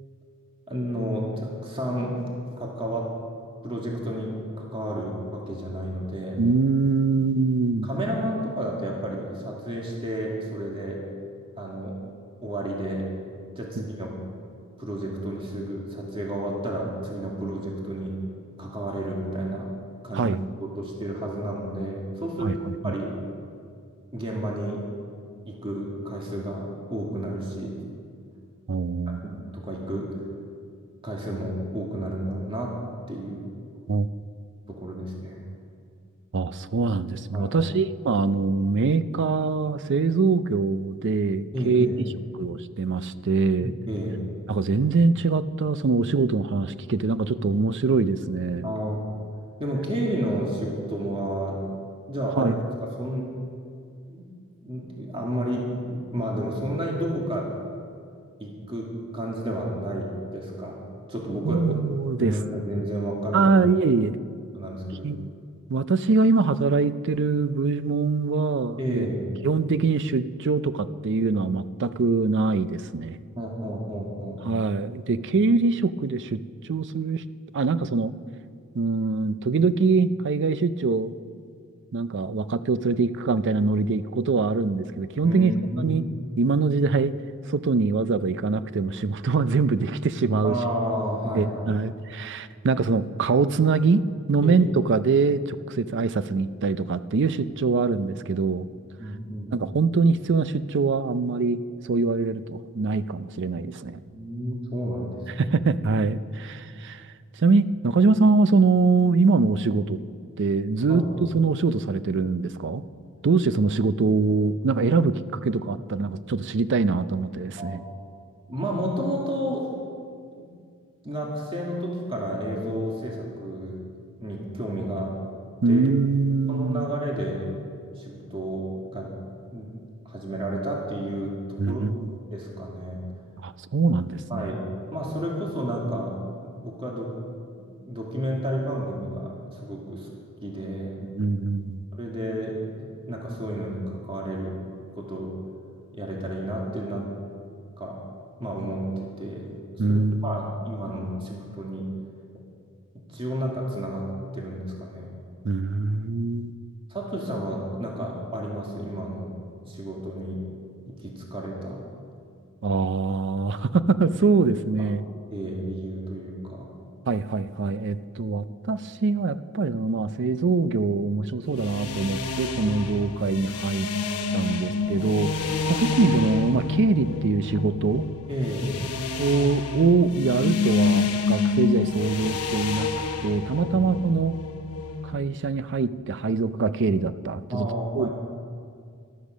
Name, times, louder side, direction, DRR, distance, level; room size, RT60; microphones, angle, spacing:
voice 1, 0.7-2.2 2.6-3.1 3.6-6.4 7.8-11.0 11.6-12.0 12.4-13.0 13.6-14.1 14.8-18.1 18.6-19.7 20.0-20.4 20.6-22.6 22.8-23.1 24.1-24.8 25.5-27.9 29.1-30.1 31.0-32.8 33.1-33.5 34.7-35.4 37.3-37.5 41.5-42.0 43.6-44.2 48.6-49.0 49.6-51.6 52.1-52.6 53.0-53.3 54.1-54.2 54.6-57.5 58.4-60.8 61.1-61.8 62.2-63.5 64.5-65.1 68.8-69.2 73.4-74.4 85.2-86.0 90.4-91.7 94.4-94.6 99.0-99.5 104.0-105.4 110.9-111.1 117.6-117.9 118.5-119.7 120.4-120.5 121.0-123.7 124.2-125.1 125.7-125.8 126.5-127.5 127.9-128.7 128.9-129.1 129.5-129.7 130.1-131.8 132.3-133.0 134.3-136.2 136.4-137.1 137.6-140.1 140.4-140.9 141.9-144.6 145.0-145.3 145.9-147.1 147.8-148.0 148.4-149.5 149.9-151.9 153.1-154.1 154.3-155.2 156.9-159.3 159.6-160.4 160.9-161.8 164.8-164.9 165.3-166.8 178.3-178.7 183.7-183.9 187.5-188.1, right 1 dB, 25° right, -2 dB, 2.0 m, -31 dB
voice 2, 6.4-7.9 20.1-20.4 22.4-22.6 22.8-22.9 28.7-29.2 33.9-34.1 36.3-41.9 42.4-43.7 44.5-48.7 52.4-52.6 61.4-62.3 63.3-64.2 65.0-65.3 65.7-69.1 69.4-73.2 74.4-77.2 77.5-78.1 78.7-81.1 81.9-85.5 85.8-86.0 86.4-87.1 87.5-90.5 91.3-94.0 94.3-98.7 99.5-104.0 105.4-107.0 107.4-110.0 110.4-111.0 111.3-112.8 113.2-117.8 122.7-122.8 125.6-126.9 131.6-132.2 133.4-134.5 141.1-141.8 149.8-150.4 155.4-156.5 162.6-165.0 167.1-173.9 174.3-175.3 175.7-178.1 179.2-182.9 183.2-184.3 185.0-187.7 187.9-188.1, right 4 dB, 55° right, 14 dB, 0.5 m, -23 dB
sound 1, 171.5-185.1, left 4 dB, 85° left, 1.0 m, -28 dB
13.5 x 12.5 x 6.3 m, 2.2 s
head